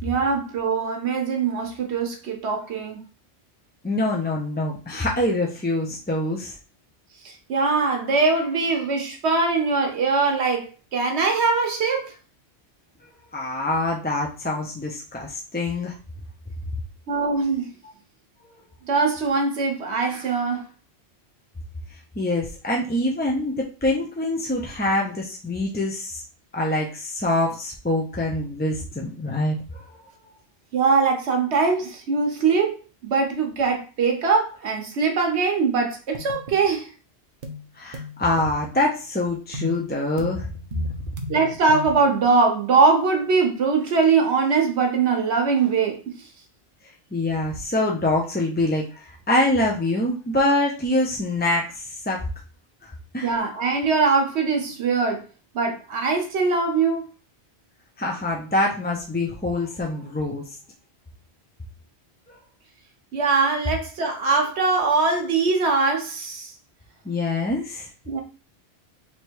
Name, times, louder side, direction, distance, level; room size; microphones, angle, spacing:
voice 1, 0.0-3.0 7.2-12.1 17.1-17.7 18.9-20.6 30.7-32.7 33.0-36.9 41.3-46.0 53.2-55.2 55.5-57.1 63.1-66.5 68.1-68.2, right 4 dB, 80° right, 1.1 m, -22 dB
voice 2, 3.8-6.5 13.3-16.0 17.8-17.9 22.2-26.2 26.5-29.8 37.8-40.5 47.1-52.2 52.8-53.3 58.0-60.4 62.3-62.4 67.0-67.9, left 2 dB, 15° left, 0.4 m, -25 dB
sound 1, 36.1-36.6 37.4-37.7 37.9-38.9 39.5-42.1, left 2 dB, 55° right, 0.9 m, -36 dB
3.3 x 2.9 x 4.5 m
omnidirectional pair, 1.1 m